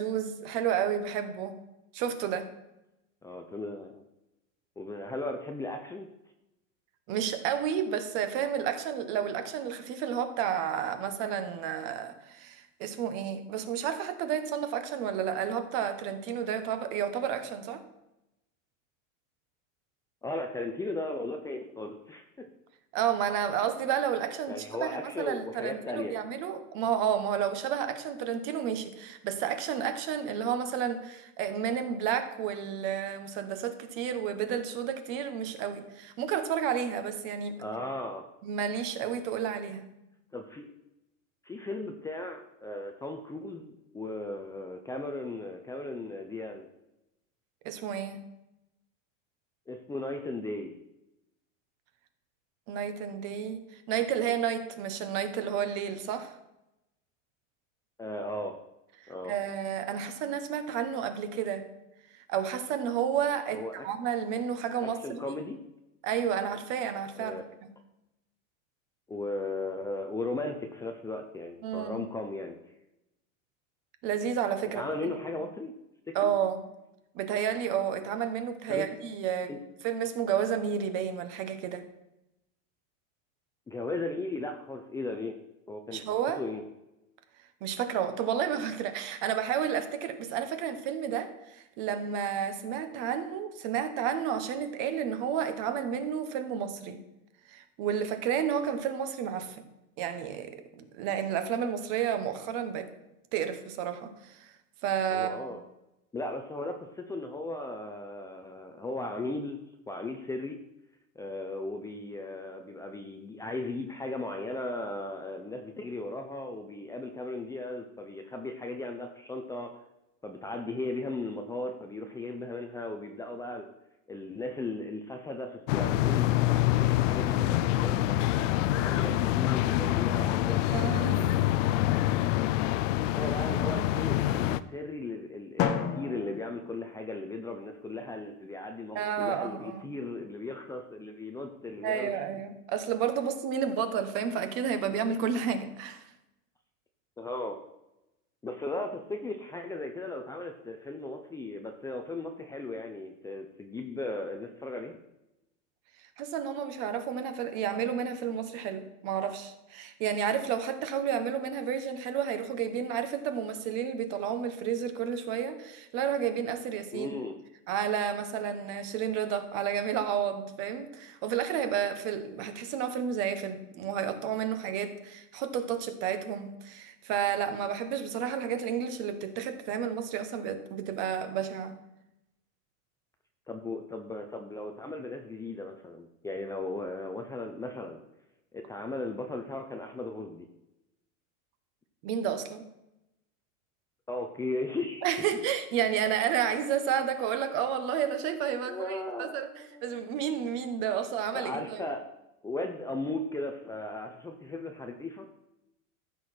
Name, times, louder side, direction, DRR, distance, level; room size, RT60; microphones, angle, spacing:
voice 1, 0.0-1.6 1.9-2.5 7.1-17.8 22.9-24.9 25.2-37.6 38.4-39.8 47.6-48.3 52.7-56.4 59.0-61.7 62.3-65.2 66.0-67.7 71.6-72.1 74.0-75.1 76.1-76.6 77.1-81.8 85.9-86.4 87.6-97.0 97.5-99.6 100.0-102.9 103.3-104.5 104.8-105.3 130.7-131.5 138.9-139.9 141.8-146.1 156.2-167.2 167.7-181.8 192.0-192.7 195.0-199.5 199.8-201.8, right 8 dB, 50° right, 9 dB, 1.3 m, -31 dB
voice 2, 3.2-4.0 4.8-6.1 20.2-22.5 24.5-26.2 37.6-38.2 40.3-40.7 41.4-46.7 49.7-50.7 58.0-58.5 59.1-59.3 63.5-63.8 64.8-65.6 67.2-67.4 69.1-72.6 74.7-75.7 76.1-76.2 78.7-78.9 79.5-79.6 83.7-85.4 85.7-86.0 86.4-86.6 105.1-105.6 106.1-109.6 109.9-110.6 111.2-119.7 120.2-123.7 124.1-128.3 128.8-131.2 132.0-132.2 133.2-142.2 147.2-147.6 148.4-155.0 166.9-167.4 183.5-188.0 188.5-190.5 194.1-195.1 198.7-199.9 201.3-202.1 202.4-205.3, left 2 dB, 10° left, 4 dB, 0.6 m, -37 dB
sound 1, 125.7-134.6, left 14 dB, 70° left, 0.6 m, -26 dB
Drum, 135.6-137.6, left 8 dB, 35° left, 1.0 m, -33 dB
14.5 x 6.3 x 4.4 m, 0.90 s
supercardioid pair, 145°, 39 cm